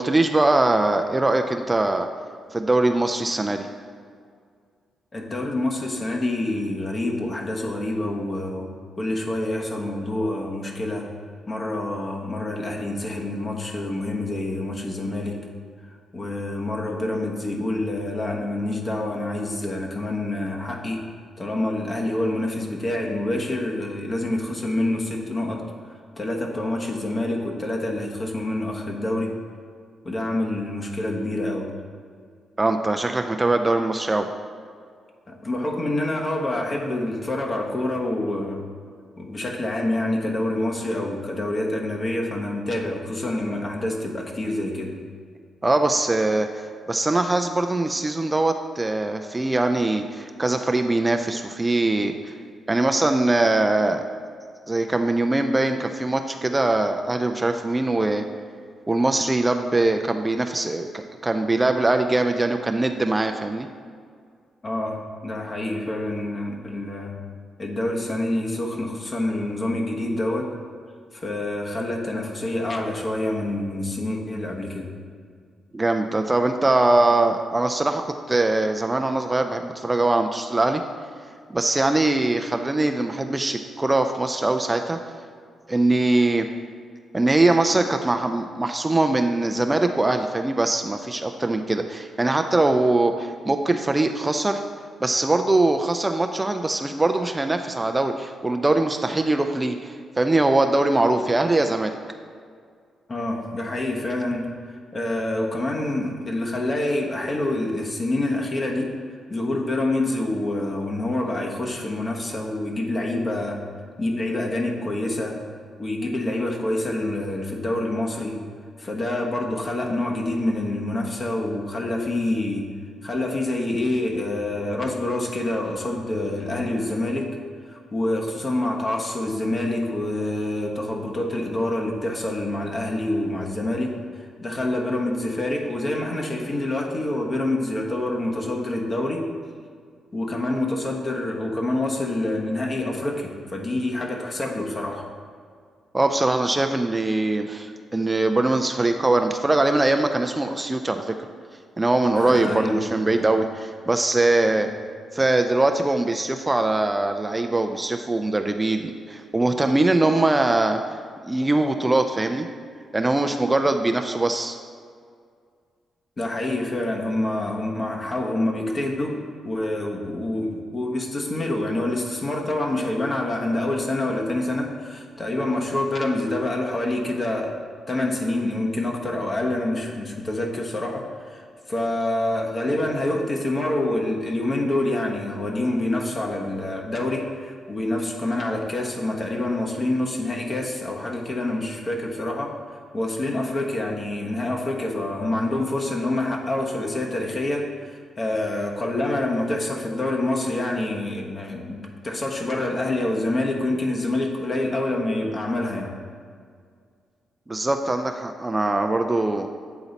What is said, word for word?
قلتليش بقى ايه رأيك انت في الدوري المصري السنة دي؟ الدوري المصري السنة دي غريب وأحداثه غريبة وكل شوية يحصل موضوع مشكلة. مرة مرة الأهلي ينسحب من ماتش مهم زي ماتش الزمالك، ومرة بيراميدز يقول لا أنا ماليش دعوة، أنا عايز أنا كمان حقي. طالما الأهلي هو المنافس بتاعي المباشر لازم يتخصم منه ست نقط، تلاتة بتوع ماتش الزمالك والتلاتة اللي هيتخصموا منه آخر الدوري، وده عامل مشكلة كبيرة أوي. اه انت شكلك متابع الدوري المصري اوي. بحكم ان انا اه بحب اتفرج على الكوره وبشكل عام، يعني كدوري مصري او كدوريات اجنبيه، فانا متابع خصوصا لما الاحداث تبقى كتير زي كده. اه بس بس انا حاسس برضو ان السيزون دوت آه، في يعني كذا فريق بينافس وفي يعني مثلا آه، زي كان من يومين باين كان في ماتش كده اهلي مش عارف مين و والمصري لعب كان بينافس ك- كان بيلعب الاهلي جامد يعني وكان ند معاه فاهمني. اه ده حقيقي فعلا. ال- الدوري السنه دي سخن خصوصا النظام الجديد دوت، فخلى التنافسيه اعلى شويه من من السنين اللي قبل كده. جامد. طب انت، انا الصراحه كنت زمان وانا صغير بحب اتفرج قوي على ماتشات الاهلي، بس يعني خلاني اللي ما بحبش الكرة في مصر قوي ساعتها اني ان هي مثلا كانت مح- محسومه من زمالك واهلي فاهمني، بس ما فيش اكتر من كده. يعني حتى لو ممكن فريق خسر، بس برضو خسر ماتش واحد بس مش برضو مش هينافس على دوري، والدوري مستحيل يروح ليه فاهمني. هو الدوري معروف يا اهلي يا زمالك. اه ده حقيقي فعلا. آه وكمان اللي خلاه يبقى حلو السنين الأخيرة دي ظهور بيراميدز و- وإن هو بقى يخش في المنافسة ويجيب لعيبة، يجيب لعيبة أجانب كويسة، ويجيب اللعيبة الكويسة اللي في الدوري المصري. فده برضو خلق نوع جديد من المنافسة، وخلى فيه خلى فيه زي إيه، آه راس براس كده قصاد الأهلي والزمالك، وخصوصا مع تعثر الزمالك وتخبطات الإدارة اللي بتحصل مع الأهلي ومع الزمالك. ده خلى بيراميدز فارق، وزي ما احنا شايفين دلوقتي هو بيراميدز يعتبر متصدر الدوري، وكمان متصدر وكمان واصل لنهائي أفريقيا، فدي حاجة تحسب له بصراحة. اه بصراحه انا شايف ان ان بيراميدز فريق قوي. انا بتفرج عليه من ايام ما كان اسمه الاسيوطي على فكره، يعني هو من قريب برضه مش من أيوه. بعيد قوي. بس آه، فدلوقتي بقوا بيصرفوا على لعيبه وبيصرفوا مدربين ومهتمين ان هم يجيبوا بطولات فاهمني، يعني هم مش مجرد بينافسوا بس. ده حقيقي فعلا. هم هم حاولوا، هم بيجتهدوا و... و... وبيستثمروا. يعني هو الاستثمار طبعا مش هيبان على عند اول سنه ولا تاني سنه. تقريبا مشروع بيراميدز ده بقى له حوالي كده ثماني سنين، يمكن اكتر او اقل، انا مش مش متذكر صراحه. فغالبا هيؤتي ثماره ال- اليومين دول. يعني هو ديهم بينافسوا على الدوري وبينافسوا كمان على الكاس. هما تقريبا واصلين نص نهائي كاس او حاجه كده، انا مش فاكر بصراحه. واصلين افريقيا يعني نهائي افريقيا، فهم عندهم فرصه ان هم يحققوا ثلاثيه تاريخيه. آه، قلما لما تحصل في الدوري المصري، يعني ما بتحصلش بره الاهلي او الزمالك، ويمكن الزمالك قليل قوي لما يبقى عملها يعني. بالظبط عندك حق. انا برضو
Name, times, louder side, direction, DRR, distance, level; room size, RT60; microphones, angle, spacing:
voice 1, 0.0-2.1 2.5-3.7 32.6-34.3 45.6-52.3 52.7-54.0 54.7-58.2 58.9-63.7 75.7-80.8 81.5-85.0 85.7-86.5 87.1-94.6 95.0-101.9 145.9-151.1 151.8-154.7 155.1-162.5 162.9-164.6 207.5-209.5, right 2 dB, 25° right, 5 dB, 0.5 m, -22 dB
voice 2, 5.1-11.1 11.5-15.4 16.1-21.0 21.4-25.6 26.2-29.3 30.0-31.7 35.3-38.6 39.2-44.9 64.6-67.2 67.6-70.5 71.1-74.9 103.1-104.5 104.9-108.9 109.3-113.6 114.0-115.4 115.8-118.4 118.8-122.7 123.0-127.3 127.7-139.3 140.1-145.1 152.1-152.8 153.1-153.2 154.5-154.6 166.2-169.2 169.4-177.6 177.9-181.4 181.7-192.5 192.9-205.9, left 1 dB, 40° left, 0 dB, 1.2 m, -27 dB
8.3 x 3.9 x 4.1 m, 2.1 s
hypercardioid pair, 45°, 0 cm